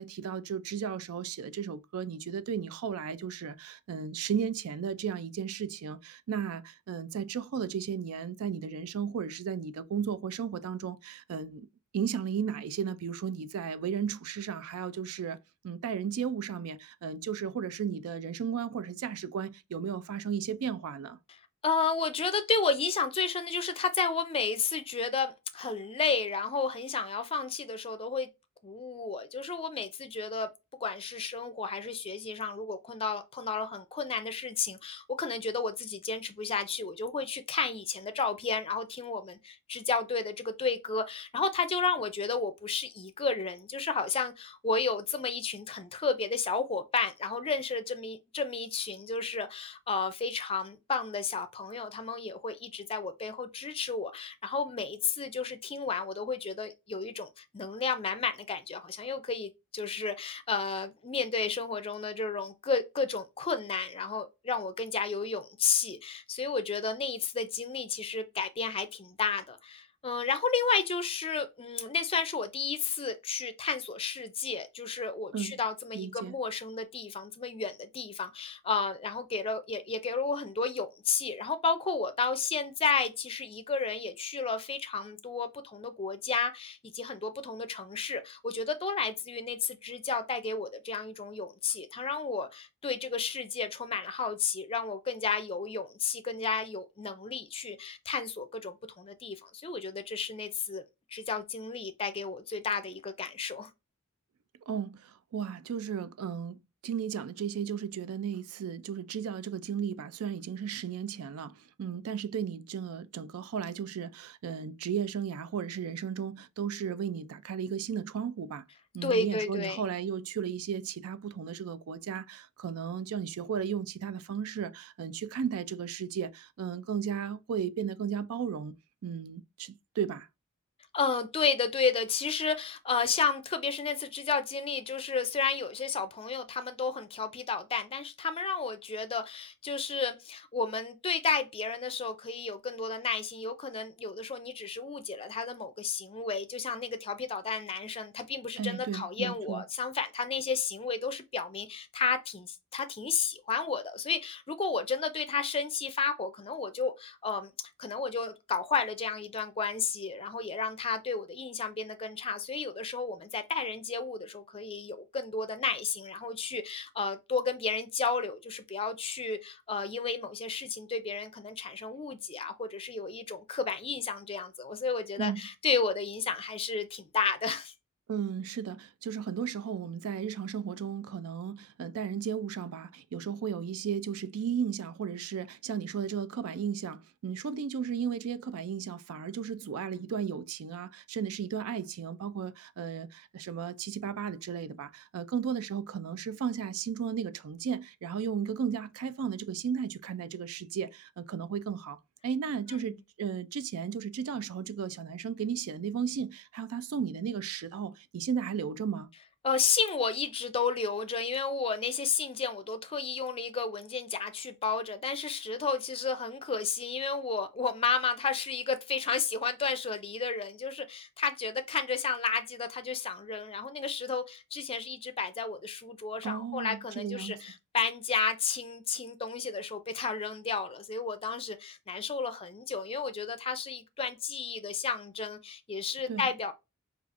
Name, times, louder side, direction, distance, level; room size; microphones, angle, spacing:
voice 1, 0.0-11.7 11.9-15.4 15.6-21.2 75.3-75.6 75.9-76.4 104.7-118.6 118.9-128.7 129.0-130.3 148.6-149.6 175.2-175.5 178.1-209.1 226.2-227.4 236.1-236.3, right 7 dB, 90° right, 0.4 m, -35 dB
voice 2, 21.6-28.3 28.6-30.5 30.8-100.8 101.1-103.7 119.0-119.8 130.9-157.5 157.8-177.7 202.7-203.0 209.4-236.5, left 5 dB, 25° left, 0.4 m, -32 dB
4.8 x 2.4 x 2.4 m
head